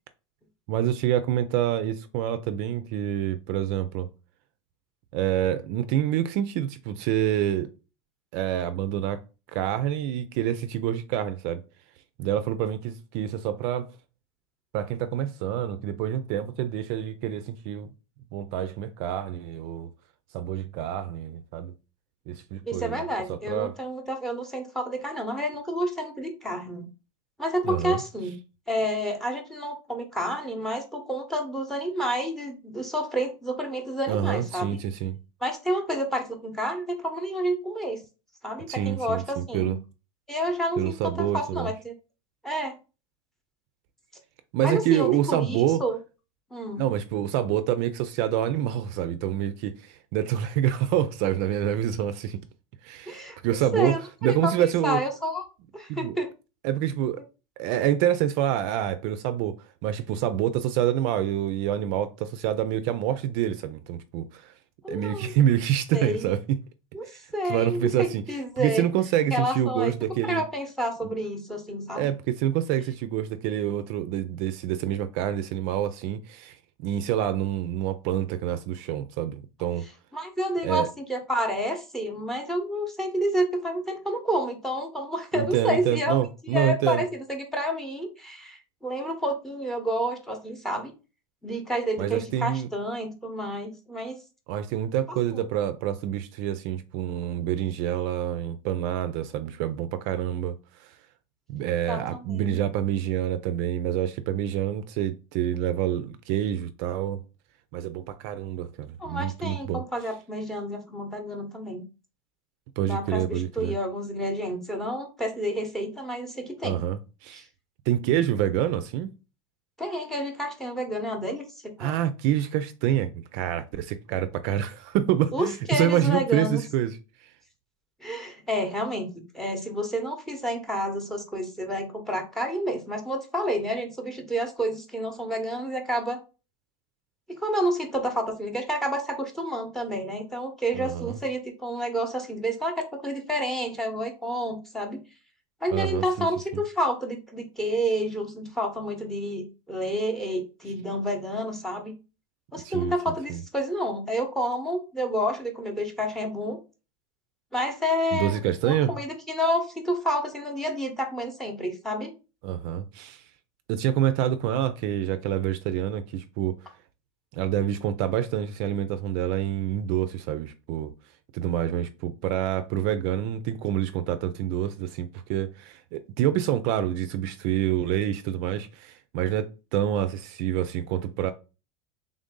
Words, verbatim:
Mas eu cheguei a comentar isso com ela também, que, por exemplo, é, não tem meio que sentido, tipo, você é, abandonar carne e querer sentir gosto de carne, sabe? Daí ela falou pra mim que, que isso é só pra, pra quem tá começando, que depois de um tempo você deixa de querer sentir vontade de comer carne, ou sabor de carne, sabe? Esse tipo de Isso é coisa. É verdade. só Eu não pra. tenho muita, eu não sinto falta de carne, não. Na verdade, eu nunca gostei muito de carne. Mas é porque, Aham. assim, é, a gente não come carne mais por conta dos animais, de- do sofrer, do sofrimento dos animais, Aham, sim, sabe? sim, sim. Mas tem uma coisa parecida com carne, não tem problema nenhum a gente comer, sabe? Pra quem Sim, sim, gosta, sim. assim. Pelo, Eu já não pelo sinto tanta sabor e falta, tudo não. mais. Mas, tem- é, Mas mas é assim, que eu o digo sabor. isso. Não, hum, mas tipo, o sabor tá meio que associado ao animal, sabe? Então meio que não é tão legal, sabe? Na minha, na minha visão, assim. Porque o não sei, eu sabor não não é parei como se pra tivesse pensar. um. Eu só. Tipo, é porque, tipo, é, é interessante falar, ah, é pelo sabor. Mas, tipo, o sabor tá associado ao animal. E, o e o animal tá associado a meio que a morte dele, sabe? Então, tipo, é meio Não que, meio que estranho, sei. sabe? Não Tu vai não sei, não pensar sei o assim. que Porque você não dizer consegue em sentir o relação a gosto isso. Nunca parei pra daquele. pensar sobre isso, assim, É, sabe? porque você não consegue sentir o gosto daquele outro, de- desse, dessa mesma carne, desse animal, assim, em, sei lá, num- numa planta que nasce do chão, sabe? Então, Mas eu digo é, assim que aparece, mas eu não sei te dizer, porque faz muito tempo que eu não como. Então, eu não eu não entendo, sei se entendo. Não, realmente não, é entendo. parecido. Isso aqui pra mim lembra um pouquinho, eu gosto, assim, sabe? De, ca- de Mas acho queijo que de tem, castanha e tudo mais. Mas, acho que tem muita coisa assim, pra, pra substituir, assim, tipo, um berinjela empanada, sabe? Tipo, é bom pra caramba. É, a exatamente. berinjela parmegiana também, mas eu acho que parmegiana, não sei, te- leva queijo e tal, mas é bom pra caramba, cara. Não, mas Muito, muito tem bom. como fazer a parmegiana de uma forma vegana também. Pode Dá para crer, pode substituir crer. alguns ingredientes. Eu não pesquisei receita, mas eu sei que tem. Aham. Tem queijo vegano, assim? Tem queijo de castanha vegano, é uma delícia, cara. Ah, queijo de castanha. Cara, deve ser caro pra caramba. Os Eu só queijos imagino o preço dessas veganos, coisas. é, realmente, é, se você não fizer em casa suas coisas, você vai comprar caro mesmo. Mas como eu te falei, né? A gente substitui as coisas que não são veganas e acaba. E como eu não sinto tanta falta assim de queijo, que acaba se acostumando também, né? Então o queijo assim Aham, seria tipo um negócio assim, de vez em quando eu quero uma coisa diferente, aí eu vou e compro, sabe? Mas minha aham, sim, alimentação, eu não sim, sinto sim. falta de, de queijo, não sinto falta muito de leite não vegano, sabe? Não sinto Sim, muita sim, falta sim. dessas coisas, não. Eu como, eu gosto de comer peixe de caixinha, é bom, mas Doce de é uma castanha? comida que não sinto falta, assim, no dia a dia, de estar comendo sempre, sabe? Aham. Eu tinha comentado com ela que, já que ela é vegetariana, que, tipo, ela deve descontar bastante, assim, a alimentação dela em, em doces, sabe? Tipo, e tudo mais. Mas, tipo, pra, pro vegano não tem como descontar tanto em doces, assim, porque eh, tem a opção, claro, de substituir o leite e tudo mais, mas não é tão acessível, assim, quanto pra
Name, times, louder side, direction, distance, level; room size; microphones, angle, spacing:
voice 1, 0.7-4.1 5.1-7.7 8.3-9.2 9.5-11.6 12.2-13.9 14.7-17.9 18.3-19.9 20.3-21.7 22.3-23.0 23.3-23.8 27.7-28.0 34.1-35.2 38.7-39.8 40.8-41.7 44.5-45.8 46.8-52.4 52.8-53.9 54.2-55.0 55.9-56.1 56.6-57.2 57.6-64.5 64.9-66.6 67.1-67.2 67.4-68.2 68.6-70.4 71.0-71.1 72.0-76.6 76.8-79.8 80.6-80.9 85.3-87.0 92.0-92.7 94.5-100.6 101.5-107.2 107.7-109.8 112.8-113.8 116.6-117.4 117.9-119.1 121.8-127.0 127.2-127.3 140.7-141.2 145.7-146.3 152.6-153.4 158.1-158.9 162.4-163.2 163.7-166.6 167.3-170.9 171.3-181.3, right 11 dB, 55° right, 0.4 m, -27 dB
voice 2, 22.6-26.9 27.4-28.3 28.7-34.8 35.4-38.0 38.4-39.8 40.3-41.9 42.4-42.8 44.6-46.0 46.5-46.8 53.1-53.4 53.7-54.0 54.4-54.5 54.8-55.4 55.7-56.3 64.8-65.3 65.9-66.3 66.9-68.8 69.3-69.9 70.2-72.1 80.1-86.2 86.5-90.9 91.4-94.2 95.3-95.4 101.9-102.5 109.0-111.8 112.8-116.8 117.3-117.4 119.8-122.0 125.3-126.6 128.0-129.1 129.3-136.2 137.4-145.0 145.6-151.9 152.5-156.6 157.5-158.4 158.7-162.1, equal, 5° left, 0.8 m, -29 dB
3.5 x 2.6 x 3.6 m
supercardioid pair, 140°, 16 cm